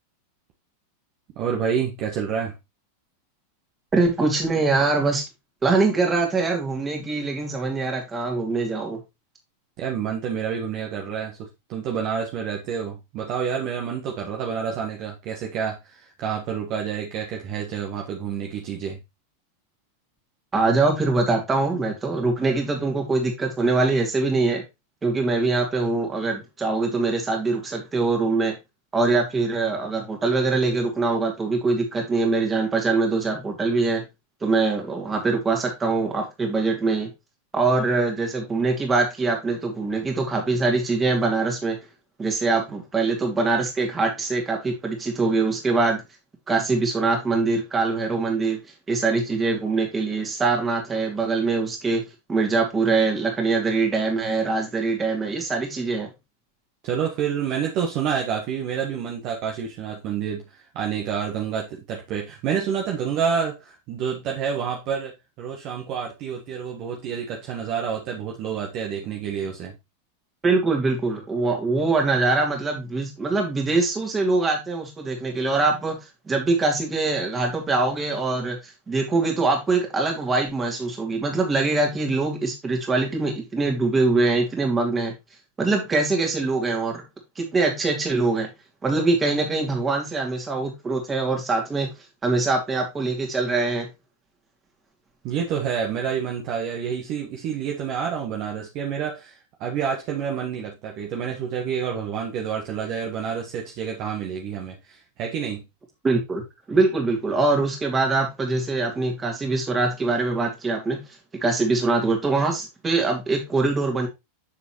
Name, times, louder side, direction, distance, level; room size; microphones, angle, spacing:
voice 1, 1.4-2.5 9.8-19.0 56.8-65.1 65.4-69.7 95.2-105.6, right 7 dB, 40° right, 1.4 m, -28 dB
voice 2, 3.9-5.2 5.6-9.0 20.5-24.6 25.0-28.5 28.9-34.0 34.4-37.1 37.5-41.8 42.2-46.0 46.5-48.6 48.9-52.0 52.3-56.1 70.4-76.0 76.3-85.1 85.6-87.0 87.4-88.5 88.8-91.9 92.2-93.9 106.0-106.4 106.7-111.0 111.4-114.1, right 3 dB, 15° right, 2.6 m, -23 dB
7.3 x 6.6 x 3.1 m
figure-of-eight pair, 90°, 0 cm